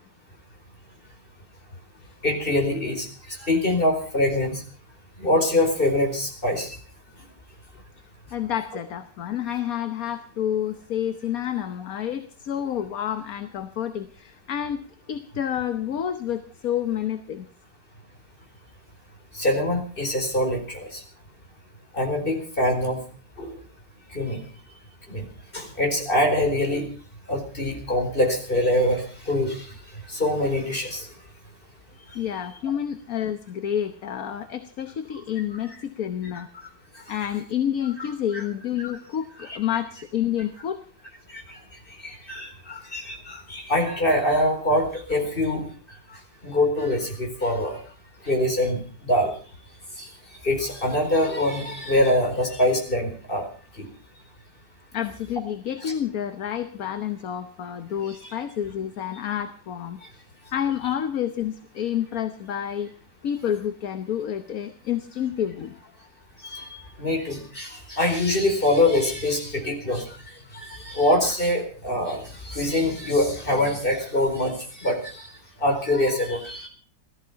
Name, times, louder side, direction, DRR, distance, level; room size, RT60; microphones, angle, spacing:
voice 1, 2.2-4.6 5.2-6.7 19.3-21.0 21.9-23.0 23.4-23.5 24.1-24.4 25.1-25.2 25.5-26.9 27.3-29.7 30.1-31.0 38.0-38.1 38.3-38.4 38.8-38.9 41.3-41.6 42.0-45.7 46.4-47.8 48.2-49.3 50.0-50.1 50.4-53.4 53.8-53.9 55.8-55.9 58.3-58.4 66.5-66.7 67.0-70.0 70.5-75.3 75.6-76.7, left 1 dB, 30° left, 2 dB, 4.6 m, -24 dB
voice 2, 8.3-14.8 15.1-17.5 32.1-36.5 37.1-40.8 54.9-60.2 60.5-62.9 63.2-65.8, left 10 dB, 55° left, 10 dB, 1.3 m, -29 dB
17.5 x 14.0 x 5.7 m, 0.42 s
omnidirectional pair, 2.0 m